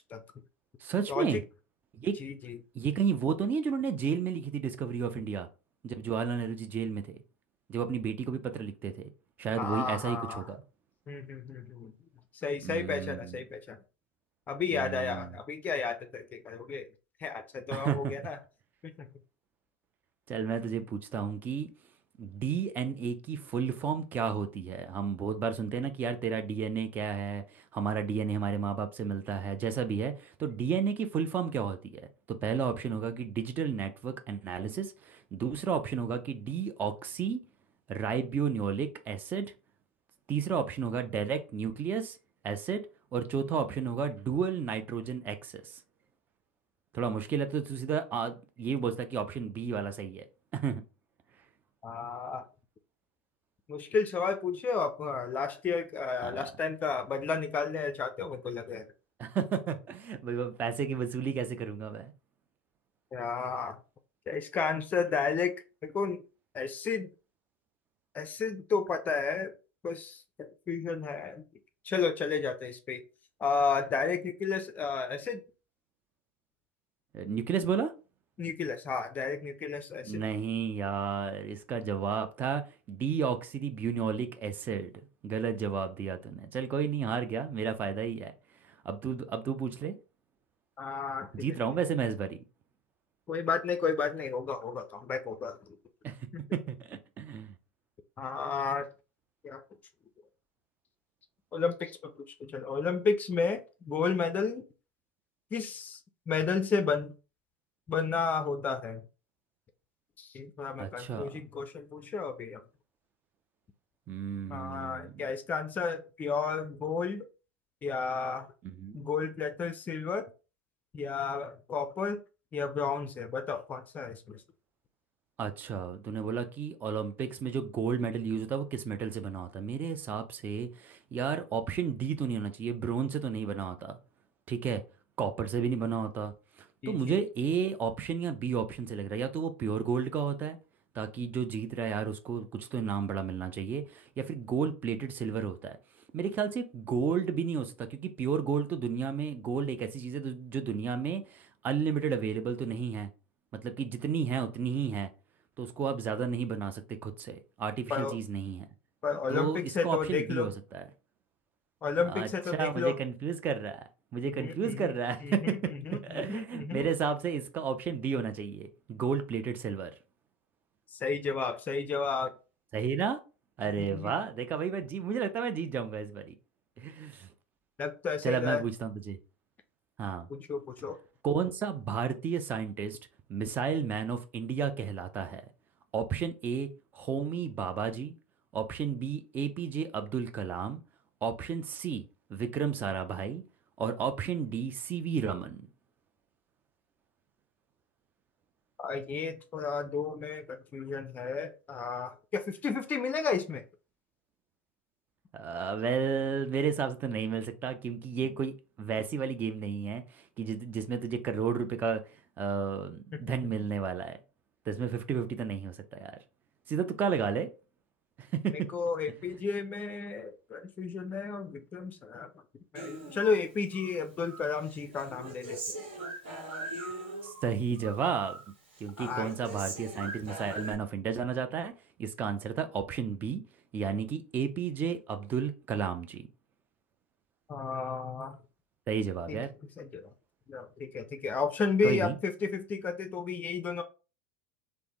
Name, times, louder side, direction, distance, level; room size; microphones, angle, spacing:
voice 1, 0.8-1.4 1.9-2.2 2.7-5.5 5.8-7.2 7.7-9.1 9.4-10.6 12.6-13.4 14.7-15.3 17.7-18.1 20.3-21.7 22.2-37.4 37.9-39.5 40.3-42.2 42.4-42.8 43.1-45.8 46.9-50.2 50.5-50.8 56.2-56.4 59.2-62.1 77.1-77.9 80.0-82.6 82.9-84.9 85.2-88.3 88.8-90.0 91.3-92.4 96.0-96.2 96.5-97.5 110.8-111.4 114.1-115.2 118.6-119.0 125.4-134.0 134.5-134.8 135.2-140.6 140.9-145.8 146.1-153.1 153.6-155.1 155.6-158.6 159.3-160.8 162.1-163.8 164.1-165.6 165.9-169.9 172.7-173.2 173.6-176.3 176.8-177.3 178.2-179.2 180.0-180.3 181.2-183.0 183.3-185.4 185.9-188.1 188.5-190.8 191.2-193.4 193.8-195.6 205.3-208.5 208.8-212.0 212.4-214.2 214.7-216.1 216.7-217.5 218.2-218.7 227.2-228.4 228.8-231.7 232.0-233.4 233.7-236.3 238.9-239.5 241.8-242.2, right 7 dB, 35° right, 0.5 m, -32 dB
voice 2, 2.2-2.6 9.6-10.5 11.1-11.9 12.3-13.8 14.5-16.9 17.2-18.4 18.8-19.1 51.8-52.4 53.7-58.9 63.1-63.8 64.3-65.5 65.8-66.2 66.5-67.1 68.1-69.5 69.8-71.4 71.8-73.0 73.4-75.4 78.4-80.2 90.8-91.4 93.3-95.8 96.3-96.4 98.2-98.9 99.4-99.6 101.5-104.6 105.5-106.0 106.3-107.1 107.9-109.0 110.2-112.6 114.5-117.3 117.8-118.5 118.9-120.2 120.9-122.2 122.5-124.4 136.8-137.2 157.9-158.2 159.0-160.5 161.8-163.0 164.2-164.9 165.2-166.9 170.9-172.3 173.8-174.1 177.8-178.6 180.3-181.0 198.8-203.6 218.7-222.3 222.7-225.8 229.0-229.3 237.5-238.4 239.3-239.4 239.8-240.1 240.5-243.8, left 5 dB, 30° left, 0.4 m, -32 dB
Human voice, 222.7-223.9 224.3-227.5 227.8-228.5 228.7-230.7, right 2 dB, 75° right, 1.1 m, -41 dB
3.3 x 2.1 x 3.0 m
hypercardioid pair, 85°, 6 cm